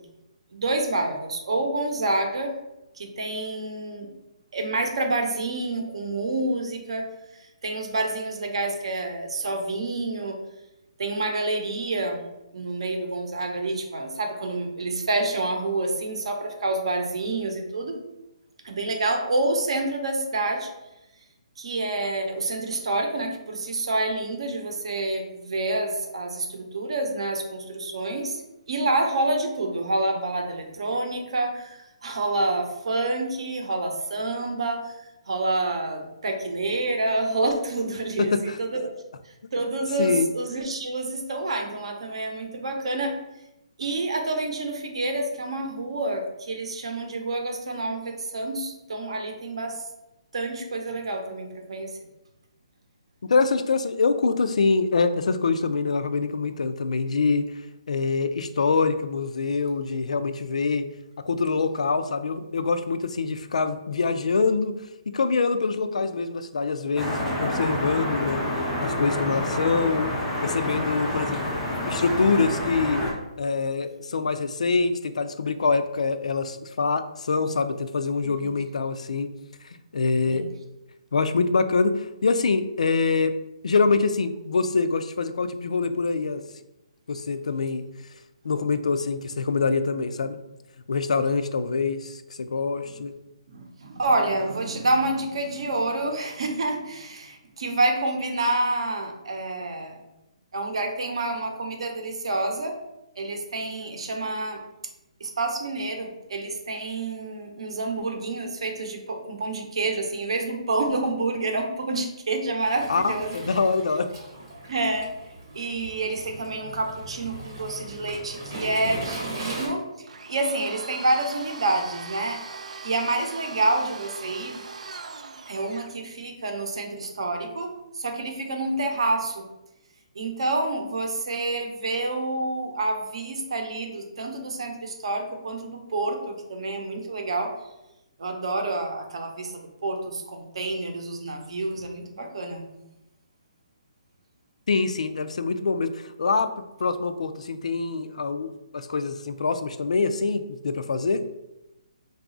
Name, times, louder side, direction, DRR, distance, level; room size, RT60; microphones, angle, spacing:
voice 1, 0.5-2.5 3.0-4.1 4.5-7.1 7.6-10.4 11.0-12.2 12.5-18.0 18.6-20.7 21.6-28.4 28.7-34.9 35.3-38.9 39.5-43.1 43.8-49.8 50.3-51.9 69.3-69.6 78.4-78.5 80.2-80.5 93.5-100.0 100.5-102.7 103.2-104.6 105.2-113.4 114.7-115.1 115.5-122.4 122.8-124.6 125.5-127.7 127.9-129.4 130.1-137.5 138.2-142.6, right 2 dB, 55° right, 3 dB, 0.7 m, -28 dB
voice 2, 38.2-38.6 40.0-40.3 53.2-57.6 57.9-60.8 61.2-68.4 68.8-70.1 70.4-71.5 71.9-73.0 73.4-79.3 79.9-80.5 81.1-83.3 83.6-86.4 87.1-87.8 88.4-90.4 90.9-93.1 112.9-114.1 144.7-146.5 146.8-151.2, left 4 dB, 80° left, 10 dB, 0.4 m, -25 dB
sound 1, 67.0-73.1, left 1 dB, 5° left, 0.3 m, -28 dB
Waves surf, 112.6-119.7, right 1 dB, 30° right, 0.9 m, -38 dB
Domestic sounds home sounds, 120.1-126.0, right 4 dB, 85° right, 0.4 m, -40 dB
3.9 x 2.4 x 3.7 m, 0.92 s
hypercardioid pair, 180°, 4 cm